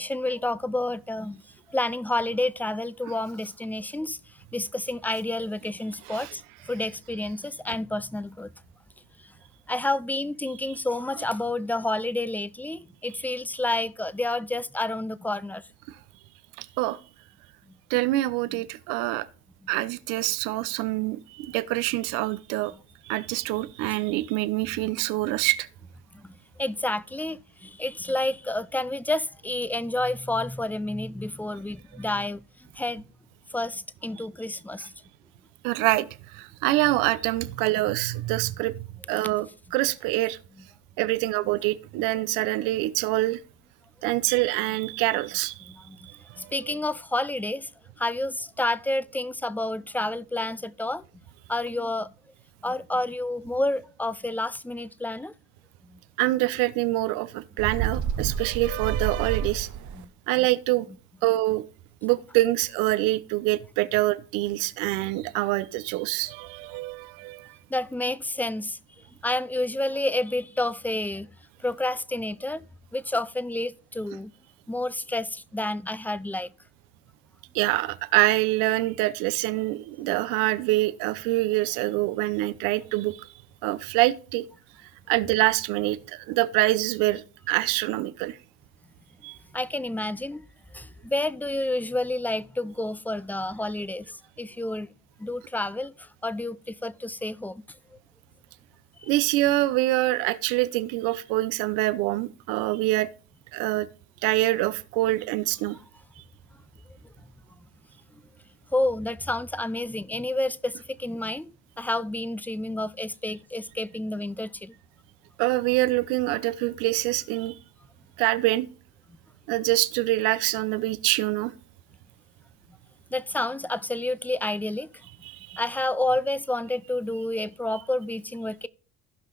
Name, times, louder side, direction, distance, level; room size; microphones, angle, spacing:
voice 1, 0.0-1.4 1.7-4.2 4.5-8.5 9.7-15.6 22.7-22.8 24.8-25.0 26.1-26.3 26.6-32.4 32.7-33.0 33.5-34.9 39.2-39.3 45.7-46.1 46.4-47.7 48.0-51.0 51.5-52.1 52.6-55.3 55.9-56.0 59.9-60.1 60.4-60.5 67.7-68.8 69.2-71.3 71.6-72.6 72.9-74.3 74.7-76.5 89.5-90.4 90.7-94.9 95.2-97.6 99.0-99.1 108.7-111.5 111.8-114.7 123.1-124.9 125.5-128.7, left 2 dB, 5° left, 0.7 m, -29 dB
voice 2, 16.6-17.0 17.9-19.3 19.7-22.7 23.1-25.7 35.6-36.1 36.3-38.8 39.1-40.4 41.0-43.4 44.0-45.7 56.2-59.7 60.3-60.9 61.2-61.6 62.0-67.5 77.5-83.3 83.6-84.4 85.1-88.4 89.2-89.4 99.1-103.1 103.5-103.9 104.2-105.8 115.4-117.6 118.2-118.7 119.5-121.5 125.2-125.6, right 18 dB, 80° right, 0.9 m, -25 dB
Bird, 57.6-60.0, right 8 dB, 60° right, 1.0 m, -29 dB
15.5 x 5.6 x 3.9 m
hypercardioid pair, 60°, 33 cm